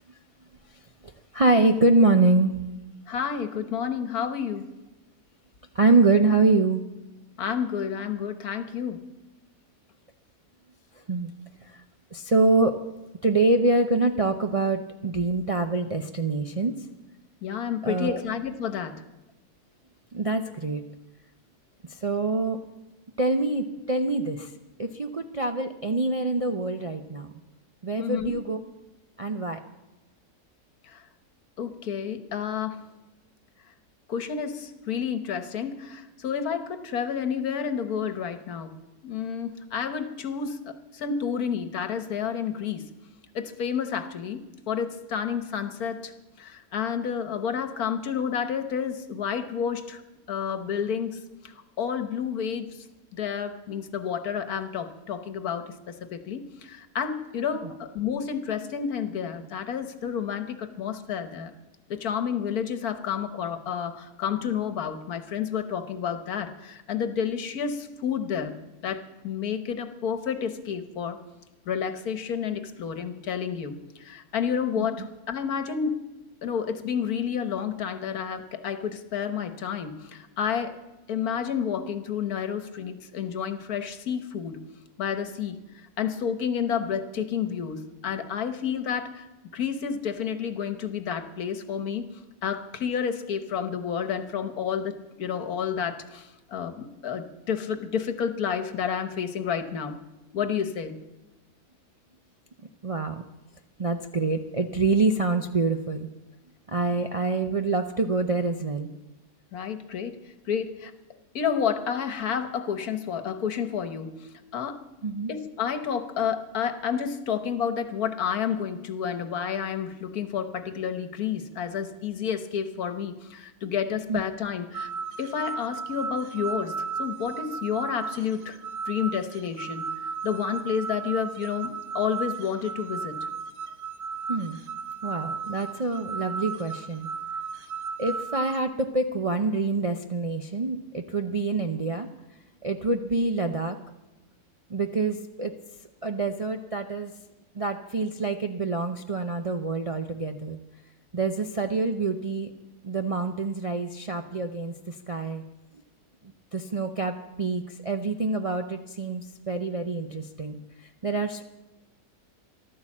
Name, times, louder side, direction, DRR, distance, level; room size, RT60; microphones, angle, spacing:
voice 1, 1.3-2.6 5.7-6.8 11.1-11.3 12.1-12.8 13.2-16.8 17.8-18.2 20.1-20.8 21.9-22.6 23.2-24.5 24.8-27.3 27.8-28.6 29.2-29.6 74.8-75.1 102.8-103.2 103.8-106.1 106.7-108.9 115.0-115.3 124.1-124.2 134.3-134.6 135.0-137.1 138.0-142.1 142.6-143.8 144.7-145.5 146.0-147.1 147.6-150.6 151.1-152.5 152.8-155.4 156.5-160.6 161.0-161.4, right 3 dB, 40° right, 5 dB, 0.5 m, -25 dB
voice 2, 3.1-4.7 7.4-9.0 17.4-19.0 28.0-28.4 30.8-31.1 31.6-32.8 34.1-38.8 39.0-42.9 43.3-46.1 46.4-50.0 50.3-52.9 53.1-61.5 61.9-68.5 68.8-71.2 71.6-76.0 76.4-80.7 81.1-84.6 85.0-85.6 86.0-89.3 89.5-92.1 92.4-100.0 100.3-101.0 106.9-107.0 109.5-110.2 110.5-110.9 111.3-114.8 115.3-124.9 125.2-128.6 128.8-133.3, left 7 dB, 70° left, 10 dB, 1.6 m, -30 dB
sound 1, 124.7-138.6, right 5 dB, 65° right, 1.1 m, -35 dB
14.0 x 12.5 x 7.3 m, 1.1 s
omnidirectional pair, 1.6 m